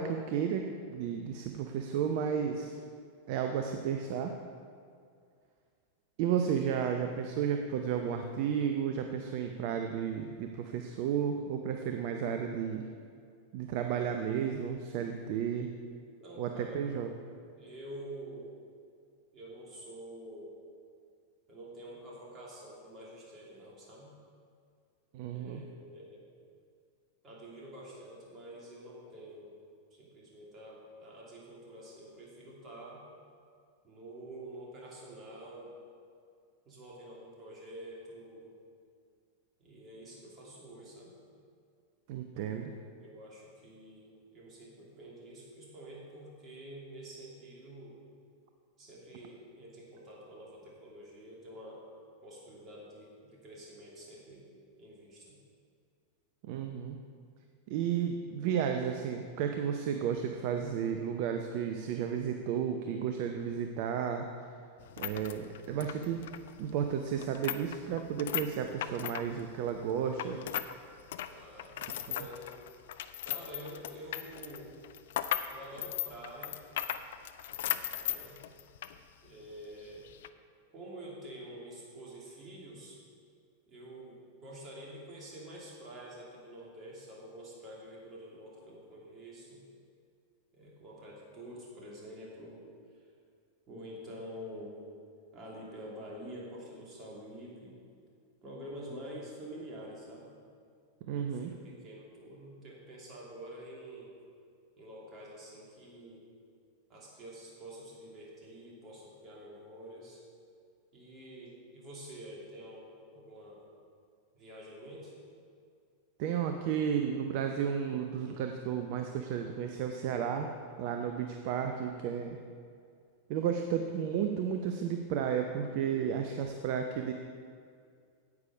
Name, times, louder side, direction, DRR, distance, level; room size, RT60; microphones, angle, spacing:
voice 1, 0.0-2.8 3.3-4.4 6.2-12.8 13.5-15.7 16.4-17.1 25.1-25.6 42.1-42.7 56.4-57.0 57.7-64.3 65.0-66.3 66.6-70.4 101.0-101.5 116.2-120.5 120.8-122.4 123.3-127.1, right 8 dB, 45° right, 5 dB, 0.6 m, -33 dB
voice 2, 16.2-16.8 17.6-18.5 19.3-20.6 21.5-24.1 25.3-26.2 27.2-29.5 29.9-33.0 33.8-35.7 36.6-38.5 39.6-41.1 42.3-48.0 48.8-51.8 52.2-54.4 54.8-55.4 71.3-72.5 73.2-74.8 75.5-76.6 77.5-78.4 79.2-80.1 80.7-83.0 83.7-89.6 90.5-92.6 93.7-94.8 95.3-97.8 98.4-100.3 101.0-104.1 104.8-106.2 106.9-110.2 110.9-113.6 114.3-115.2, right 1 dB, 30° right, -4 dB, 2.8 m, -48 dB
sound 1, 64.8-70.7 71.0-79.0 79.3-79.4 80.0-80.3, left 11 dB, 55° left, 0.4 m, -37 dB
9.6 x 8.4 x 4.9 m, 2.2 s
figure-of-eight pair, 90°, 0 cm